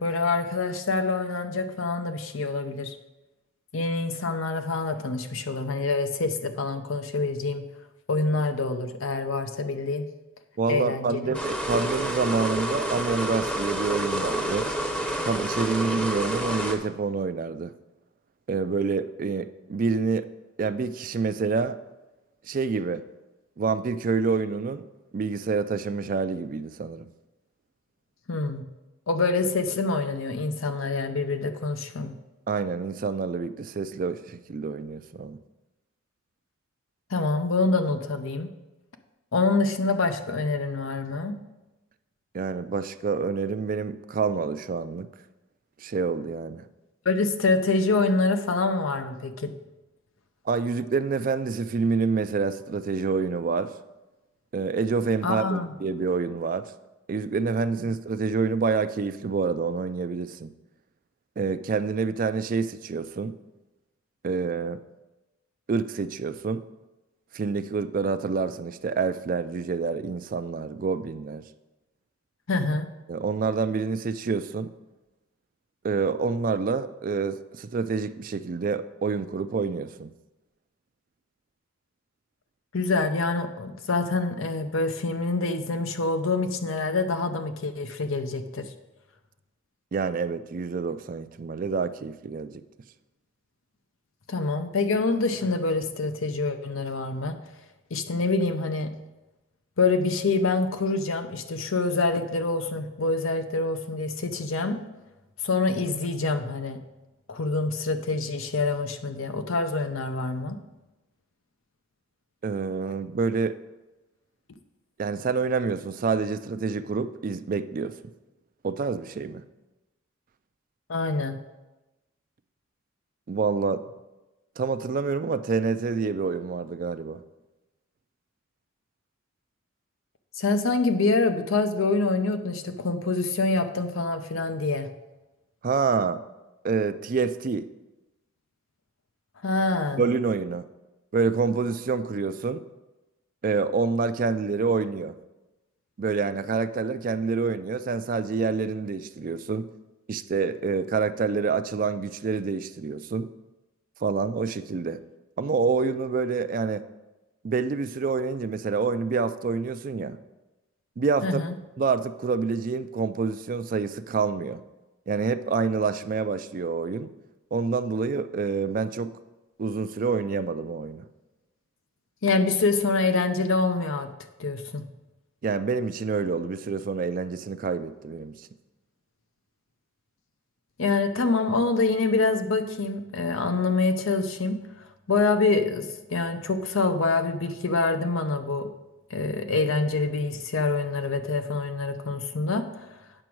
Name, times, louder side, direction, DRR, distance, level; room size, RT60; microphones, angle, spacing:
voice 1, 0.0-3.0 3.7-7.6 8.1-10.1 10.7-11.3 28.3-28.6 29.1-32.2 37.1-38.5 39.3-41.4 47.0-49.5 55.2-55.7 72.5-72.9 82.7-88.7 94.3-97.4 97.9-98.9 99.8-104.8 105.4-106.8 107.3-110.6 120.9-121.4 130.4-134.9 139.4-140.0 161.2-161.5 172.2-174.1 174.4-174.8 180.8-184.6 185.1-188.7 189.1-192.7, left 3 dB, 85° left, 8 dB, 0.7 m, -26 dB
voice 2, 10.6-14.7 15.2-17.7 18.5-20.3 20.6-21.8 22.5-23.0 23.6-24.8 25.1-27.1 32.5-35.4 42.3-45.1 45.8-46.6 50.5-53.7 54.5-56.6 57.1-60.5 61.4-63.3 64.2-64.8 65.7-66.6 67.3-71.4 73.1-74.7 75.8-80.1 89.9-92.6 112.4-113.5 115.0-118.0 118.6-119.4 123.3-123.8 124.6-127.2 135.6-136.2 136.6-137.7 140.0-140.7 141.1-142.6 143.4-145.1 146.0-149.7 150.1-153.3 154.0-155.0 155.4-156.8 157.4-160.2 161.0-161.4 161.8-164.6 165.1-167.1 167.5-169.1 169.6-171.0 175.4-178.5, right 4 dB, 45° right, 13 dB, 0.3 m, -27 dB
sound 1, 11.3-16.8, right 1 dB, 5° left, 0.7 m, -29 dB
8.8 x 6.1 x 4.6 m, 1.0 s
head